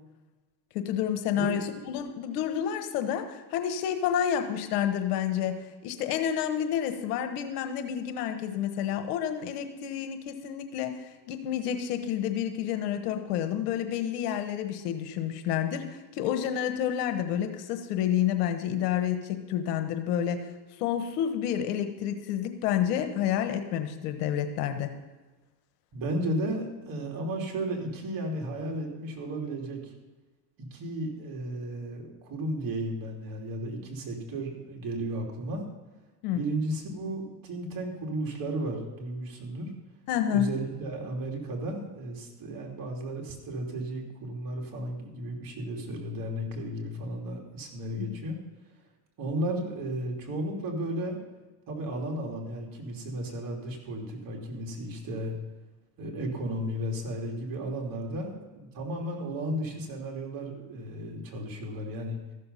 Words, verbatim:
Kötü durum senaryosu bulun, durdularsa da hani şey falan yapmışlardır bence. İşte en önemli neresi var? Bilmem ne bilgi merkezi mesela. Oranın elektriğini kesinlikle gitmeyecek şekilde bir iki jeneratör koyalım. Böyle belli yerlere bir şey düşünmüşlerdir. Ki o jeneratörler de böyle kısa süreliğine bence idare edecek türdendir. Böyle sonsuz bir elektriksizlik bence hayal etmemiştir devletlerde. Bence de e, ama şöyle iki yani hayal etmiş olabilecek iki e, kurum diyeyim ben yani ya da iki sektör geliyor aklıma. Hı. Birincisi bu think tank kuruluşları var, duymuşsundur. Hı hı. Özellikle Amerika'da e, st- yani bazıları strateji kurumları falan gibi bir şey de söylüyor. Dernekleri gibi falan da isimleri geçiyor. Onlar e, çoğunlukla böyle tabii alan alan yani kimisi mesela dış politika, kimisi işte e, ekonomi vesaire gibi alanlarda tamamen olağan dışı senaryolar e, çalışıyorlar. Yani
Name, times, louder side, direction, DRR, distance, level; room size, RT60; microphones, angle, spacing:
voice 1, 0.7-11.0 11.3-20.5 20.8-25.0 36.2-36.4 40.1-40.5 48.0-48.2, left 9 dB, 85° left, 8 dB, 1.3 m, -29 dB
voice 2, 1.3-1.9 25.9-29.9 30.6-35.6 36.3-39.7 40.3-48.3 49.2-51.2 51.7-55.4 56.0-62.2, right 1 dB, 45° right, 0 dB, 3.1 m, -34 dB
14.0 x 6.8 x 5.6 m, 1.2 s
supercardioid pair, 105°, 45 cm